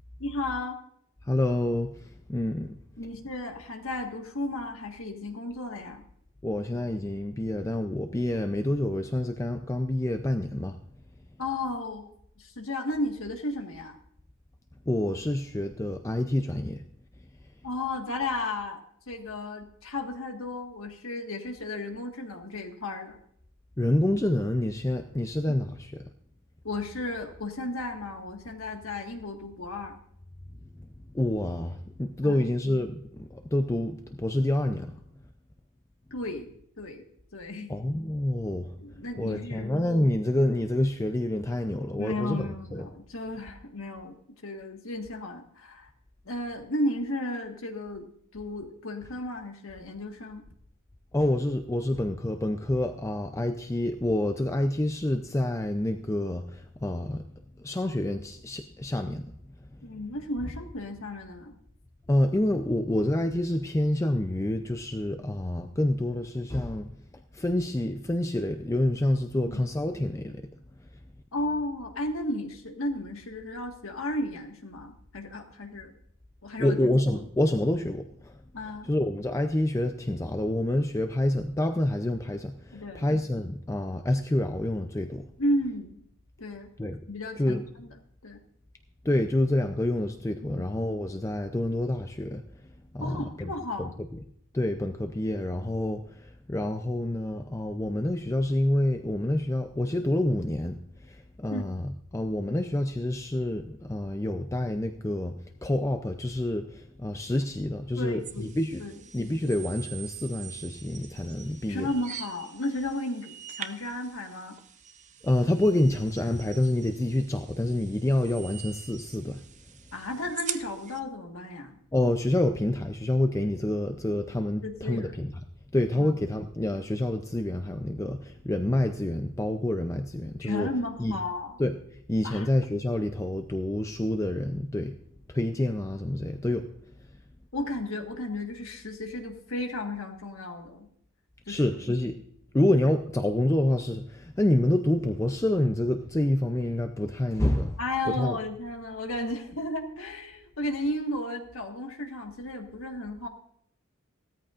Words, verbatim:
你好，Hello，嗯，你是还在读书吗？还是已经工作了呀？我现在已经毕业了，但我毕业没多久，我算是刚刚毕业半年吧。哦，是这样。那你学的是什么呀？我是学的 I T 专业。哦，咱俩这个差不太多。我是也是学的人工智能这一块儿的。人工智能，你现在你是在哪学的？我是我现在嘛，我现在在英国读博二。哇，都已经嗯，是都读博士第二年了。对对对。哦，那你我的天，那是？那你这个你这个学历有点太牛了。我我是没有没本科的。有没有，就没有这个运气好。呃，那您是这个读本科吗？还是研究生？哦，我是我是本科本科啊、I T，我这个 I T 是在那个呃商学院下下面的。嗯，为什么是商学院下面的呢？呃，因为我我这个 I T 是偏向于就是啊、更多的是像分析分析类的，有点像是做 consulting 那一类的。哦，哎，那你是那你们是是要学二语言是吗？还是啊还是我还是我我我什我记错了？么我什么都学过，就是啊，我们这 I T 学的挺杂的，我们学 Python，大部分还是用 对，Python，Python 啊、S Q L 用的最多。嗯，对，对，比较就前端的，对。对，就是这两个用的是最多的。然后我是在多伦多大学啊、哦，这本么好。本科毕业，对，本科毕业。然后然后呢，啊、我们那个学校是因为我们那学校，我其实读了五年。嗯，呃啊、我们那学校其实是呃有带那个 co-op，就是呃实习的，就是对你必须对，你必须得完成四段实习，你才能毕业。这么好，那学校会给你强制安排吗？呃，他不会给你强制安排，但是你得自己去找，但是你一定要要完成四四段。啊，他那你找不到怎么办呀？哦，学校有平台，学校会给你这个这个他们这资源。他们的平台。对，他会给他呃学校的资源，还有那个人脉资源，包括人脉资源，就是这么以好对以前啊！在学校里头读书的人，对推荐啊什么之类的都有。我感觉，我感觉就是实习是一个非常非常重要的，就是是实习，如果你要找工作的话是，那你们都读博士了，你这个这一方面应该不太那个，哎呀，不太。我的天呐，我感觉，我感觉英国找工市场其实也不是很好。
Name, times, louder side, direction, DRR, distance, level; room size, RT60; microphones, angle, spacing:
voice 1, 0.2-0.8 3.0-6.0 11.4-12.1 12.4-14.0 17.6-23.2 26.6-30.0 32.2-32.4 36.1-37.0 37.3-37.7 38.8-39.7 42.0-44.2 44.4-45.9 46.2-50.4 59.8-61.6 69.4-69.6 71.3-75.9 76.4-77.2 78.5-78.9 82.7-83.2 85.4-86.0 86.4-86.7 87.1-87.9 88.2-88.4 90.4-90.6 93.0-93.9 101.5-101.6 108.0-108.5 108.8-109.0 111.7-114.6 119.9-121.8 124.6-125.2 126.0-126.1 130.4-131.6 132.2-132.5 137.5-140.9 141.5-141.8 147.8-153.3, left 1 dB, 70° left, 4 dB, 1.6 m, -34 dB
voice 2, 1.3-2.7 6.4-10.8 14.9-16.8 23.8-25.9 31.1-34.9 37.7-38.7 39.2-42.9 51.1-57.2 57.6-59.3 62.1-66.9 67.3-70.5 76.6-78.3 78.8-85.3 86.8-87.0 87.4-87.6 89.0-92.4 92.9-93.5 93.8-93.9 94.5-100.8 101.1-105.4 105.6-108.8 109.1-111.9 115.2-119.4 121.9-125.3 125.7-130.7 131.0-131.2 131.6-131.7 132.1-134.9 135.3-136.7 141.5-142.2 142.5-147.8 148.2-148.4, left 1 dB, 15° left, 6 dB, 0.5 m, -27 dB
sound 1, 108.2-121.0, right 9 dB, 35° right, 0.5 m, -43 dB
16.5 x 13.5 x 2.5 m, 0.67 s
head